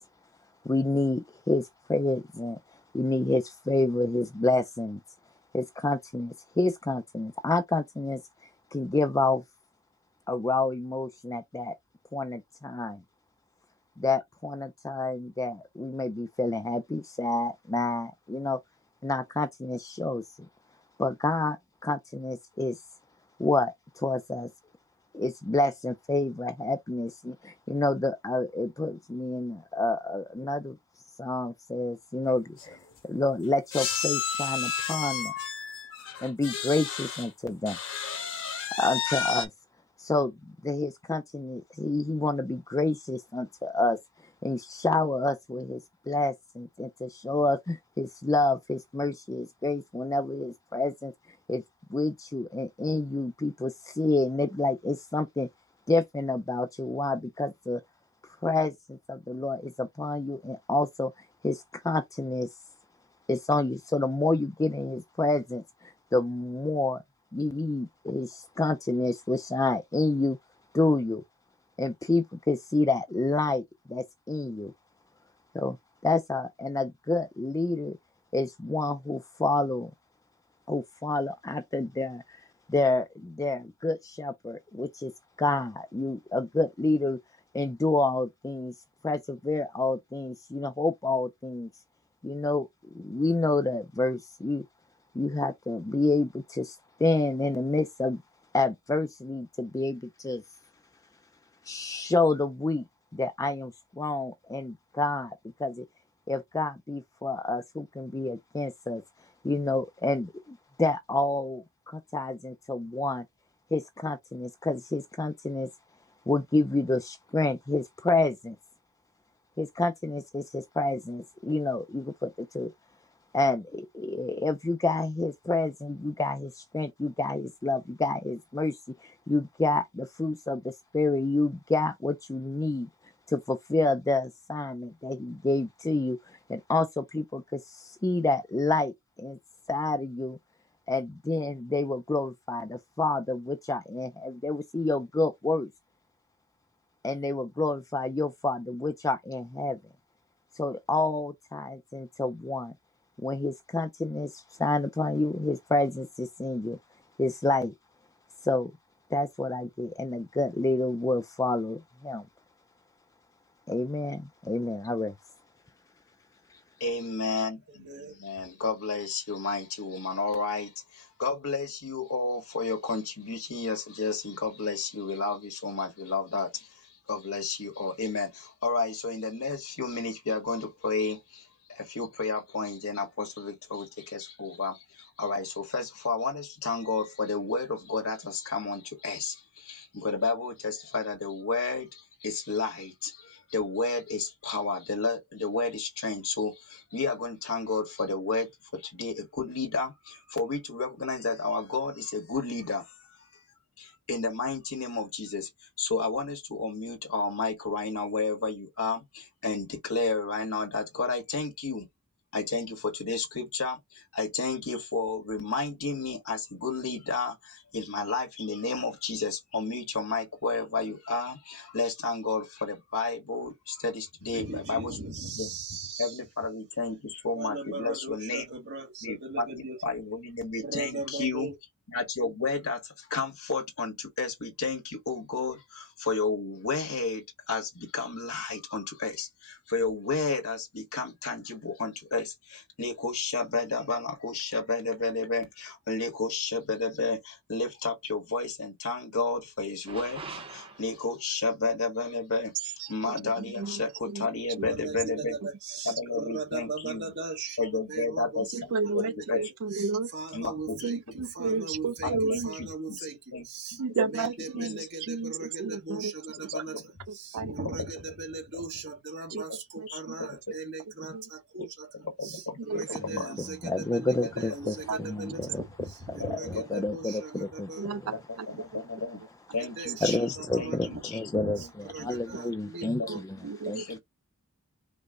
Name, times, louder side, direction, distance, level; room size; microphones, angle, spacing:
voice 1, 0.6-2.6 2.9-5.0 5.5-8.2 8.7-9.4 10.3-11.7 12.1-13.0 14.0-18.6 19.0-20.2 21.0-22.8 23.4-24.5 25.1-30.8 31.2-32.8 33.0-35.3 36.2-37.8 38.8-39.5 40.0-40.3 40.6-44.0 44.4-51.1 51.5-51.6 51.9-55.5 55.9-57.8 58.4-61.1 61.4-62.5 63.3-67.0 67.3-70.4 70.7-71.2 71.8-73.6 73.9-74.7 75.5-75.8 76.0-78.0 78.3-79.9 80.7-82.4 82.7-85.1 85.4-87.2 87.5-88.7 89.0-91.7 92.2-92.7 92.9-94.6 95.1-98.2 98.5-100.4 101.7-102.9 103.1-105.8 106.3-109.0 109.4-113.3 113.7-115.7 116.3-118.6 119.6-122.7 123.3-128.8 129.0-130.6 130.9-132.9 133.3-138.9 139.2-139.4 139.7-140.4 140.9-145.7 147.0-149.8 150.6-152.7 153.2-156.8 157.2-157.7 158.4-158.7 159.1-162.2 163.7-165.1 273.1-275.6 276.3-277.7 280.0-281.6 282.0-283.4 283.6-283.8, left 2 dB, 15° left, 0.3 m, -28 dB
sound 1, 32.3-32.4 32.6-32.8 33.7-37.3 37.7-39.5, left 8 dB, 65° left, 1.1 m, -32 dB
voice 2, 166.8-167.9 168.2-176.7 177.1-202.9 203.8-205.5 205.8-211.9 212.3-225.0 225.3-225.5 226.0-228.5 229.0-231.5 231.9-255.4 255.8-257.0 257.6-259.4 260.3-260.8 261.4-261.6 262.0-263.0 263.3-263.4 263.7-263.8 264.5-264.7 266.5-266.8 269.5-269.6 269.9-270.4 271.6-271.7 272.2-273.4 274.2-274.3 276.4-276.8 278.5-279.2 279.5-280.2 280.6-281.3 281.6-281.7 282.0-282.1 283.0-283.1 283.8-284.0, left 4 dB, 80° left, 1.6 m, -31 dB
voice 3, 167.7-168.2 224.3-226.2 227.3-229.8 230.6-231.5 254.6-259.3 259.7-277.9 279.6-281.0 281.3-283.2, right 3 dB, 55° right, 1.6 m, -39 dB
sound 2, 249.9-251.2 253.6-254.0, right 4 dB, 25° right, 0.7 m, -44 dB
voice 4, 252.8-254.3 254.6-254.7 258.5-260.1 260.8-262.5 263.8-266.1 266.7-266.8 267.3-267.5 269.3-269.4 269.8-270.2 271.1-271.2 272.7-272.8 273.1-273.2 274.6-275.0 277.8-278.5 278.7-278.8 283.1-284.0, right 4 dB, 80° right, 0.4 m, -32 dB
5.2 x 2.1 x 3.7 m
head